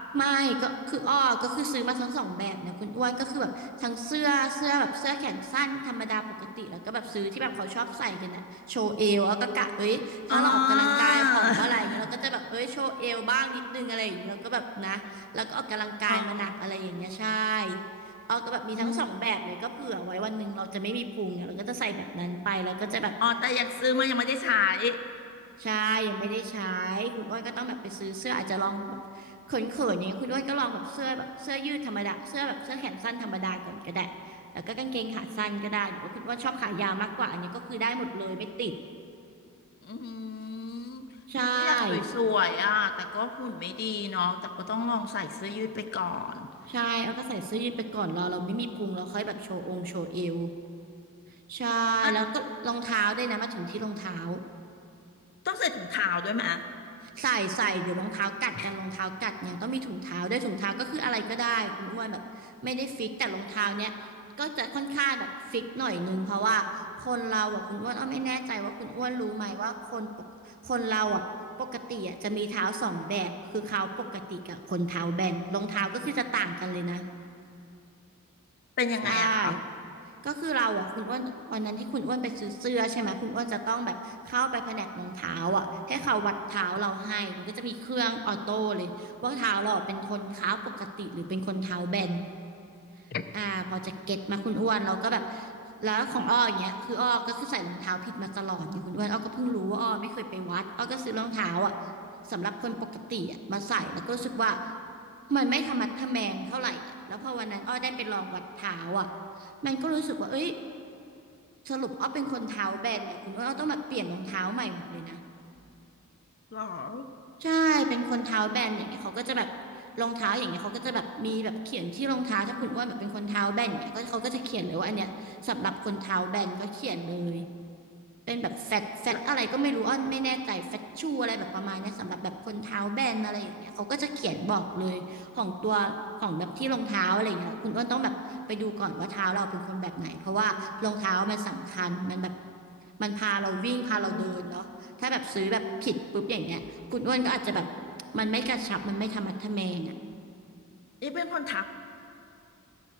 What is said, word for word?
ไม่ก็คืออ้อก็คือซื้อมาทั้งสองแบบเนี่ยคุณอ้วนก็คือแบบทั้งเสื้อเสื้อแบบเสื้อแขนสั้นธรรมดาปกติแล้วก็แบบซื้อที่แบบเขาชอบใส่กันนะโชว์เอวแล้วก็กะเอ้ยอ๋ถ้าเราออกกำลังกายผอมเมื่อไหร่เราก็จะแบบเอ้ยโชว์เอวบ้างนิดนึงอะไรอย่างเงี้ยแล้วก็แบบนะแล้วก็ออกกำลังกายมาหนักอะไรอย่างเงี้ยใช่อ้อก็แบบมีทั้งสองแบบเลยก็เผื่อไว้วันหนึ่งเราจะไม่มีพุงเนี่ยเราก็จะใส่แบบนั้นไปแล้วก็จะแบบ อ๋อแต่ยังซื้อมายังไม่ได้ใช้ใช่ยังไม่ได้ใช้คุณอ้อยก็ต้องแบบไปซื้อเสื้ออาจจะลองแบบเขินๆอย่างนี้คุณอ้อยก็ลองแบบเสื้อแบบเสื้อยืดธรรมดาเสื้อแบบเสื้อแขนสั้นธรรมดาก่อนก็ได้แล้วก็กางเกงขาสั้นก็ได้หรือว่าคุณอ้อยชอบขายาวมากกว่าอันนี้ก็คือได้หมดเลยไม่ติดอืมใช่ก็อยากสวยๆอ่ะแต่ก็หุ่นไม่ดีเนาะแต่ก็ต้องลองใส่เสื้อยืดไปก่อนใช่เอาก็ใส่เสื้อยืดไปก่อนรอเราไม่มีพุงเราค่อยแบบโชว์องค์โชว์เอวใช่อันแล้วก็รองเท้าด้วยนะมาถึงที่รองเท้า ต้องใส่ถุงเท้าด้วยไหมใส่ใส่เดี๋ยวรองเท้ากัดกันรองเท้ากัดยังต้องมีถุงเท้าด้วยถุงเท้าก็คืออะไรก็ได้คุณอ้วนแบบไม่ได้ฟิกแต่รองเท้าเนี้ยก็จะค่อนข้างแบบฟิกหน่อยนึงเพราะว่าคนเราอ่ะคุณอ้วนอ้อไม่แน่ใจว่าคุณอ้วนรู้ไหมว่าคนคนเราอ่ะปกติอ่ะจะมีเท้าสองแบบคือเขาปกติกับคนเท้าแบนรองเท้าก็คือจะต่างกันเลยนะเป็นยังไงใช่อะคะก็คือเราอ่ะคุณอ้วนวันนั้นที่คุณอ้วนไปซื้อเสื้อใช่ไหมคุณอ้วนจะต้องแบบเข้าไปแผนกรองเท้าอ่ะให้เขาวัดเท้าเราให้มันก็จะมีเครื่องออโต้เลยว่าเท้าเราเป็นคนเท้าปกติหรือเป็นคนเท้าแบนอ่าพอจะเก็ตมาคุณอ้วนเราก็แบบแล้วของอ้ออย่างเงี้ยคืออ้อก็คือใส่รองเท้าผิดมาตลอดอยู่คุณอ้วนอ้อก็เพิ่งรู้ว่าอ้อไม่เคยไปวัดอ้อก็ซื้อรองเท้าอ่ะสำหรับคนปกติอ่ะมาใส่แล้วก็รู้สึกว่ามันไม่ธรรมัดทะแมงเท่าไหร่อะแล้วพอวันนั้นอ้อได้ไปลองวัดเท้าอ่ะมันก็รู้สึกว่าเอ้ยสรุปอ้อเป็นคนเท้าแบนเนี่ยคุณอ้อต้องมาเปลี่ยนรองเท้าใหม่หมดเลยนะหรอใช่เป็นคนเท้าแบนอย่างเงี้ยเขาก็จะแบบรองเท้าอย่างเงี้ยเขาก็จะแบบมีแบบเขียนที่รองเท้าถ้าคุณอ้วนแบบเป็นคนเท้าแบนอย่างเงี้ยก็เขาก็จะเขียนเลยว่าอันเนี้ยสำหรับคนเท้าแบนก็เขียนเลยเป็นแบบแฟตแฟตอะไรก็ไม่รู้อ้อนไม่แน่ใจแฟตชูอะไรแบบประมาณเนี้ยสำหรับแบบคนเท้าแบนอะไรอย่างเงี้ยเขาก็จะเขียนบอกเลยของตัวของแบบที่รองเท้าอะไรอย่างเงี้ยคุณอ้วนต้องแบบไปดูก่อนว่าเท้าเราเป็นคนแบบไหนเพราะว่ารองเท้ามันสำคัญมันแบบมันพาเราวิ่งพาเราเดินเนาะถ้าแบบซื้อแบบผิดปุ๊บอย่างเงี้ยคุณอ้วนก็อาจจะแบบมันไม่กระชับมันไม่ธรรมัดทะแมงอ่ะนี่เป็นคนทัก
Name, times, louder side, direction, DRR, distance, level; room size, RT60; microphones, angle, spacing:
voice 1, 0.1-6.2 6.6-17.8 18.3-23.1 25.6-38.8 41.3-42.0 46.7-50.5 51.5-54.4 57.2-63.9 64.4-66.6 67.0-70.1 70.5-71.2 71.6-77.0 79.0-79.6 80.2-92.3 93.3-95.5 95.8-101.7 102.3-104.6 105.3-106.8 107.1-109.1 109.4-110.5 111.7-115.2 117.4-119.5 120.0-127.5 128.3-138.1 138.5-142.3 143.0-144.6 145.0-147.7 148.1-149.9, right 4 dB, 40° right, 10 dB, 0.5 m, -30 dB
voice 2, 10.3-12.1 16.1-16.6 18.7-19.0 23.2-25.0 39.8-41.0 41.5-46.5 52.0-52.1 55.4-56.6 58.5-58.7 78.8-79.6 93.1-93.2 116.5-117.0 129.1-129.2 144.1-144.4 151.0-151.6, left 6 dB, 45° left, 10 dB, 0.5 m, -28 dB
13.5 x 8.0 x 6.5 m, 2.6 s
head